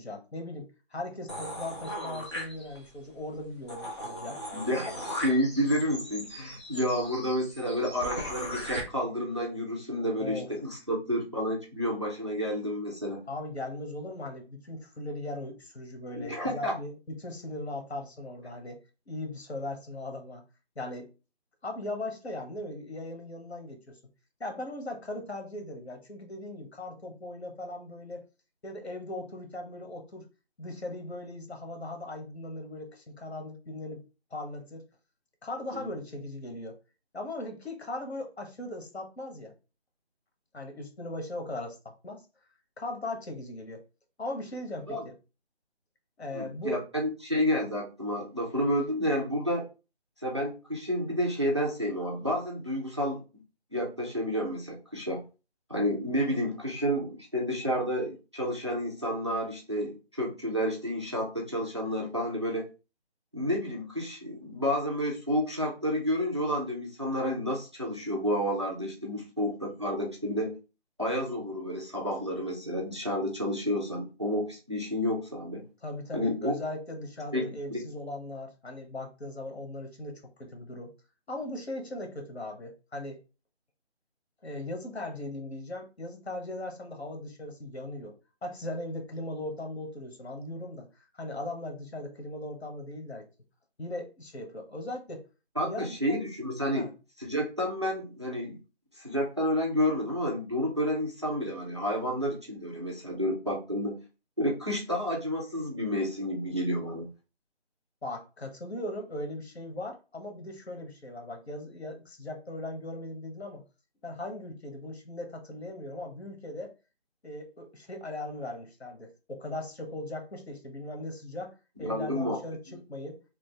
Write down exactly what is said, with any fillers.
olacak. Ne bileyim herkes toplar taşıma aşağıya yönelmiş olacak. Orada bir yorum olacak. Ya şeyi bilir misin? Ya burada mesela böyle araçlar geçer kaldırımdan yürürsün de böyle evet. işte ıslatır falan, hiç biliyorum başına geldim mesela. Abi gelmez olur mu? Hani bütün küfürleri yer o sürücü böyle. Yani bütün sinirini atarsın orada, hani iyi bir söversin o adama. Yani abi yavaşla yani, değil mi? Yayanın yanından geçiyorsun. Ya ben o yüzden karı tercih ederim yani. Çünkü dediğim gibi kar topu oyna falan böyle, ya da evde otururken böyle otur dışarıyı böyle izle, hava daha da aydınlanır, böyle kışın karanlık günlerini parlatır. Kar daha böyle çekici geliyor. Ama ki kar böyle aşırı da ıslatmaz ya. Hani üstünü başına o kadar ıslatmaz. Kar daha çekici geliyor. Ama bir şey diyeceğim peki. Ee, bu... Ya ben şey geldi aklıma, lafını böldüm de yani burada mesela ben kışı bir de şeyden sevmiyorum. Bazen duygusal yaklaşabiliyorum mesela kışa. Hani ne bileyim kışın işte dışarıda çalışan insanlar, işte çöpçüler, işte inşaatta çalışanlar falan, hani böyle ne bileyim kış bazen böyle soğuk şartları görünce olan diyorum insanlar hani nasıl çalışıyor bu havalarda, işte bu soğukta karda, işte bir de ayaz olur böyle sabahları mesela dışarıda çalışıyorsan, home office bir işin yoksa abi. Tabii tabii hani özellikle o... dışarıda şey, evsiz olanlar, hani baktığın zaman onlar için de çok kötü bir durum. Ama bu şey için de kötü be abi. Hani e, yazı tercih edeyim diyeceğim. Yazı tercih edersem de hava dışarısı yanıyor. Hadi sen evde klimalı ortamda oturuyorsun, anlıyorum da hani adamlar dışarıda klimalı ortamda değiller ki. Yine şey yapıyor. Özellikle hatta şeyi düşün mesela, hani sıcaktan ben hani sıcaktan ölen görmedim ama hani donup ölen insan bile var ya. Hayvanlar için de öyle mesela, dönüp baktığımda. Böyle kış daha acımasız bir mevsim gibi geliyor bana. Bak katılıyorum, öyle bir şey var ama bir de şöyle bir şey var. Bak yaz, ya, sıcaktan ölen görmedim dedin ama ben hangi ülkeydi bunu şimdi net hatırlayamıyorum ama bir ülkede e, şey alarmı vermişlerdi. O kadar sıcak olacakmış da işte bilmem ne sıcak, evlerden dışarı çıkmayın.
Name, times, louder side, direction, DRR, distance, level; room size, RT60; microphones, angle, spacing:
voice 1, 0.0-4.4 10.2-10.5 13.3-18.8 19.1-20.4 20.7-21.1 21.6-24.0 24.4-28.2 28.6-30.3 30.6-34.0 34.3-34.9 35.4-36.8 37.1-39.5 40.5-42.2 42.8-43.8 44.2-45.1 46.2-46.8 75.8-80.9 81.3-83.2 84.4-88.1 88.4-93.2 93.8-95.2 95.7-96.2 96.7-96.9 108.0-113.6 114.0-116.7 117.2-121.5 121.8-122.6 122.9-123.2, left 1 dB, 75° left, 3 dB, 1.3 m, -38 dB
sound 1, 1.3-3.0 3.4-3.5 3.7-8.8, equal, 25° left, 0.7 m, -38 dB
voice 2, 4.5-4.9 5.2-13.2 16.1-16.8 35.7-35.9 44.9-45.0 46.3-49.7 50.2-53.2 53.7-55.2 55.7-62.6 63.3-70.6 71.0-75.6 76.1-76.5 77.3-77.8 95.6-96.9 97.2-98.6 99.0-104.0 104.4-107.1 121.8-122.4, equal, 25° right, -1 dB, 0.6 m, -30 dB
3.2 x 2.4 x 3.3 m, 0.31 s
figure-of-eight pair, 170°, 32 cm